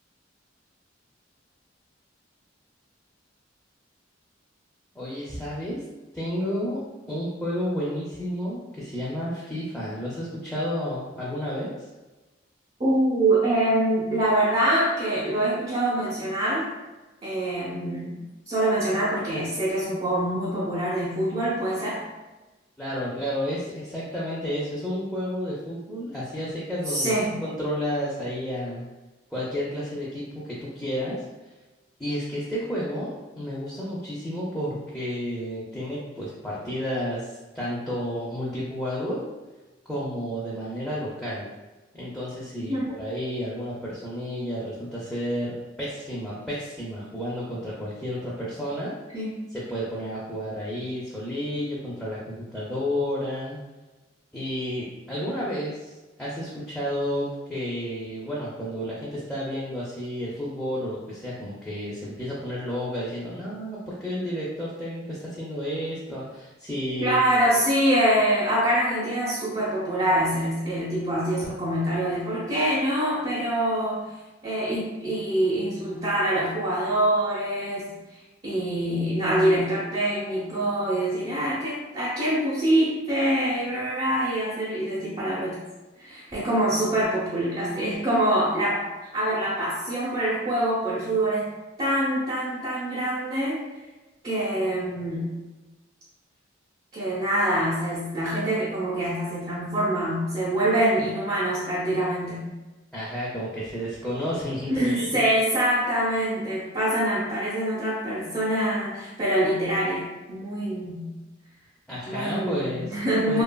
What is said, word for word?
Oye, ¿sabes? Tengo un juego buenísimo que se llama FIFA. ¿Lo has escuchado alguna vez? Uh, em, la verdad que lo he escuchado mencionar, em, solo mencionar porque sé que es un juego muy popular de fútbol, ¿puede ser? Claro, claro, es exactamente eso. Es un juego de fútbol, así a secas, donde tú Sí. controlas ahí a cualquier clase de equipo que tú quieras. Y es que este juego me gusta muchísimo porque tiene pues partidas tanto multijugador como de manera local. Entonces, si por ahí alguna personilla resulta ser pésima, pésima jugando contra cualquier otra persona, Sí. se puede poner a jugar ahí solillo contra la computadora. ¿Y alguna vez has escuchado que, bueno, cuando la gente está viendo así el fútbol o lo que sea, como que se empieza a poner loca diciendo, no, ¿por qué el director técnico está haciendo esto? Si, Claro, sí, eh, acá en Argentina es súper popular hacer es- eh, tipo así esos comentarios de ¿por qué no? Pero eh, y, y insultar a los jugadores y no, al director técnico y decir, ah, ¿qué- ¿a quién pusiste? Bla, bla, bla, y hacer y decir palabrotas. Es como súper popular, es como la, a ver, la pasión por el juego, por el fútbol es tan, tan, tan grande que mm, que nada, o sea, es- la gente como que hasta se transforma, se vuelven inhumanos prácticamente. ajá, como que se desconocen entre Sí, ellos. exactamente, pasan, a- parecen otras personas, pero literaria, muy, Ajá, muy, pues, pues muy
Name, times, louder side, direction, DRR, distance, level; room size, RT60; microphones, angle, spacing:
voice 1, 4.9-5.8 6.1-6.8 7.1-11.7 22.8-27.2 27.4-28.8 29.3-31.2 32.0-39.2 39.9-41.4 41.9-48.9 49.5-53.6 54.3-55.9 56.2-67.2 102.9-105.3 111.9-113.0 113.3-113.4, equal, 5° left, -8 dB, 0.4 m, -31 dB
voice 2, 12.8-16.7 17.2-18.2 18.5-22.0 26.9-27.4 42.7-42.9 49.1-49.4 67.0-74.1 74.4-77.9 78.4-85.5 86.0-88.9 89.1-91.5 91.8-93.6 94.2-95.4 96.9-102.5 104.7-111.1 112.1-113.4, right 1 dB, 30° right, -9 dB, 0.7 m, -25 dB
2.8 x 2.4 x 2.2 m, 1.1 s
head